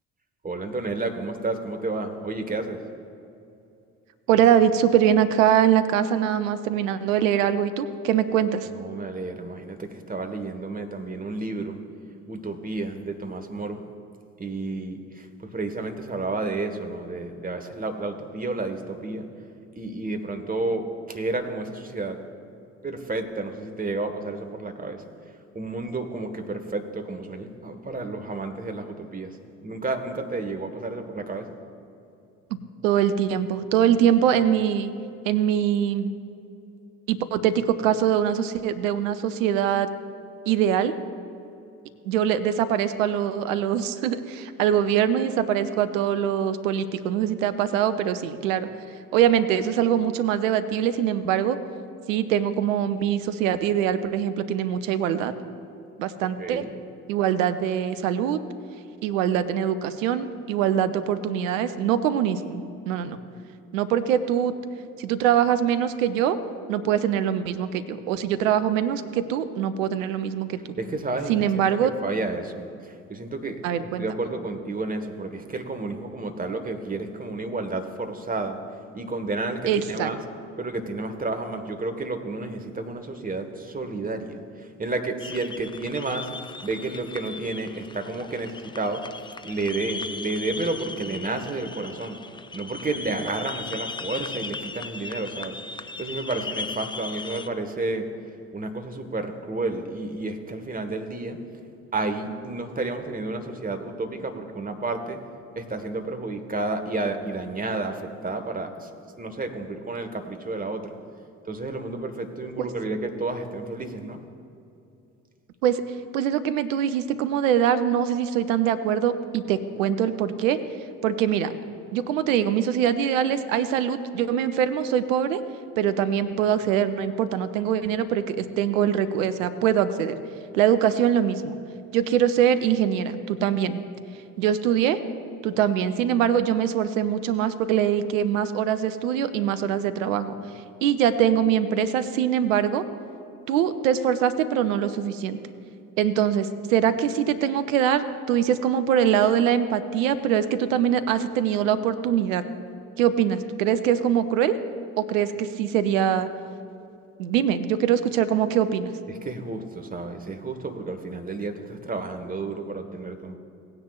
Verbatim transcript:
Hola Antonella, ¿cómo estás? ¿Cómo te va? Oye, ¿qué haces? Hola David, súper bien acá en la casa, nada más terminando de leer algo. ¿Y tú? ¿Qué me cuentas? No, me alegra. Imagínate que estaba leyéndome también un libro, Utopía, de Tomás Moro, y pues precisamente se hablaba de eso, ¿no? De, de a veces la, la utopía o la distopía, y, y de pronto, ¿qué era como esa sociedad perfecta? No sé si te llegaba a pasar eso por la cabeza. Un mundo como que perfecto, como sueña para los amantes de las utopías. ¿Nunca, nunca te llegó a pasar eso por la cabeza? Todo el tiempo, todo el tiempo en mi, en mi hipotético caso de una socie- de una sociedad ideal, yo le desaparezco a los, a los, al gobierno y desaparezco a todos los políticos. No sé si te ha pasado, pero sí, claro. Obviamente, eso es algo mucho más debatible, sin embargo, sí tengo como mi sociedad ideal, por ejemplo, tiene mucha igualdad, Ok. bastante igualdad de salud, igualdad en educación, igualdad de oportunidades, no comunismo, no, no, no. No porque tú, si tú trabajas menos que yo, no puedes tener lo mismo que yo. O si yo trabajo menos que tú, no puedo tener lo mismo que tú. Es que, ¿sabes en Sin qué siento que embargo, falla eso? Yo siento que a ver, estoy de cuéntame. acuerdo contigo en eso, porque es que el comunismo como tal lo que quiere es como una igualdad forzada y condenan al que tiene más, Exacto. pero el que tiene más trabaja más. Yo creo que lo que uno necesita es una sociedad solidaria, en la que si el que tiene más ve que lo que no tiene está como que necesitado, le dé, le dé, pero porque le nace del corazón, no porque le agarran hacia la fuerza y le quitan el dinero, ¿sabes? Eso sí me parece nefasto, a mí eso me parece una cosa súper cruel y, y es que al final del día ahí no estaríamos teniendo una sociedad utópica porque una parte está siendo perjudicada y, a- y dañada, afectada para, no sé, cumplir con el capricho de la otra. Entonces el mundo perfecto Pues involucraría que todas estén felices, ¿no? Pues, pues eso que me tú dijiste como de dar, no sé si estoy tan de acuerdo y te cuento el por qué. Porque mira, yo como te digo, mi sociedad ideal es, hay salud, yo me enfermo, soy pobre, pero también puedo acceder, no importa, no tengo dinero, pero que es- tengo el recu- o sea, puedo acceder. La educación, lo mismo. Yo quiero ser ingeniera, tú también. Yo estudié, tú también. Sin embargo, yo me esforcé mucho más porque le dediqué más horas de estudio y más horas de trabajo. Y ya tengo mi empresa, sin embargo. Tú te esforzaste, pero no lo suficiente. Entonces, ¿será que sí te tengo que dar? Tú dices como por el lado de la empatía, pero es que tú también has tenido la oportunidad. ¿Qué opinas? ¿Tú crees que es como cruel o crees que sí sería? Dime, yo quiero escuchar como qué opinas. Es que es justo, ¿sabes? Es justo porque al final del día tú estás trabajando duro para obtener tu empleo.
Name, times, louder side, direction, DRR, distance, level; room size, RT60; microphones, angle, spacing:
voice 1, 0.4-2.8 8.7-11.8 12.3-13.8 14.4-19.3 19.7-22.2 22.8-25.0 25.5-29.4 29.6-31.5 56.4-56.7 70.8-78.6 78.9-80.2 80.6-86.3 86.6-89.0 89.4-92.2 92.5-95.6 96.0-98.1 98.5-101.4 101.9-105.2 105.5-108.9 109.2-110.9 111.4-114.2 159.1-163.4, right 2 dB, 20° right, 6 dB, 1.4 m, -31 dB
voice 2, 4.3-8.7 32.8-34.9 35.3-36.1 37.1-39.9 40.5-40.9 42.0-48.7 49.1-51.6 52.1-55.3 56.0-56.6 57.1-58.4 59.0-63.2 63.7-64.5 65.0-66.4 66.7-70.6 71.3-71.9 73.6-74.0 79.7-80.1 112.6-112.7 115.6-115.8 116.1-120.6 121.0-121.5 121.9-125.4 125.8-130.1 130.5-131.5 131.9-133.8 134.4-135.0 135.4-140.3 140.8-142.8 143.5-145.4 146.0-152.4 153.0-154.6 155.0-156.3 157.2-158.9, right 9 dB, 75° right, 11 dB, 0.7 m, -23 dB
sound 1, 85.2-97.5, left 4 dB, 10° left, 0.5 m, -37 dB
17.5 x 9.7 x 2.4 m, 2.7 s
figure-of-eight pair, 50°, 39 cm